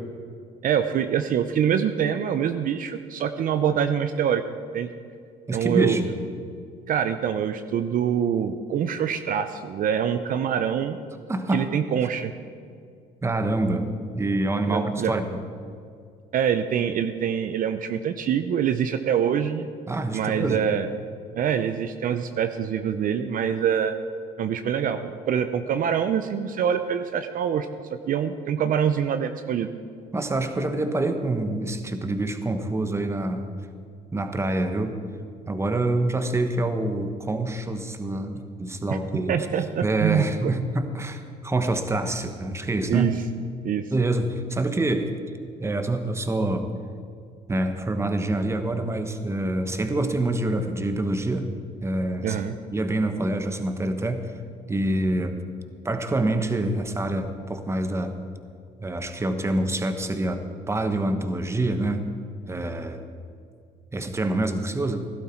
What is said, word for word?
É, eu fui, assim, eu fiquei no mesmo tema, o mesmo bicho, só que numa abordagem mais teórica, entende? Mas que Então bicho? eu, cara, então eu estudo conchostráceos, é um camarão que ele tem concha. Caramba. E é um animal Já, já- pré-histórico. é, ele tem, ele tem, ele é um bicho muito antigo, ele existe até hoje, Ah, existe até mas hoje. é, é, ele existe, tem umas espécies vivas dele, mas é, é um bicho bem legal. Por exemplo, um camarão, assim, você olha pra ele e você acha que é uma ostra, só que é um, tem um camarãozinho lá dentro escondido. Nossa, eu acho que eu já me deparei com esse tipo de bicho confuso aí na, na praia, viu? Agora eu já sei o que é o conchos, sei lá o quê. É, conchostráceo, acho que é isso, né? Isso, isso. Beleza. Sabe que é, eu sou, eu sou, né, formado em engenharia agora, mas é, sempre gostei muito de, geografia- de biologia. É, Aham. ia bem no colégio essa matéria até. E particularmente essa área um pouco mais da, é, acho que é o termo certo seria paleontologia, né? É esse termo mesmo que se usa?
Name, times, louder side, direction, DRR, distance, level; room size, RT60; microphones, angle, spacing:
voice 1, 0.6-4.4 4.7-4.9 5.5-6.0 6.9-11.0 11.5-12.3 14.7-15.1 16.3-19.7 20.1-20.9 21.4-23.9 24.4-29.7 39.3-40.5 42.9-43.2 43.6-43.9 52.2-52.5, right 8 dB, 55° right, 9 dB, 0.6 m, -25 dB
voice 2, 5.5-6.1 11.3-11.7 13.2-15.4 19.9-20.6 30.1-33.5 34.1-35.0 35.5-39.3 39.8-43.1 43.9-45.1 45.6-46.7 47.5-51.5 51.8-52.4 52.7-54.3 54.7-55.4 55.8-58.1 58.8-62.0 62.5-63.0 63.9-65.1, right 2 dB, 15° right, 8 dB, 1.1 m, -26 dB
16.0 x 12.0 x 4.5 m, 2.3 s
cardioid pair, 110°, 17 cm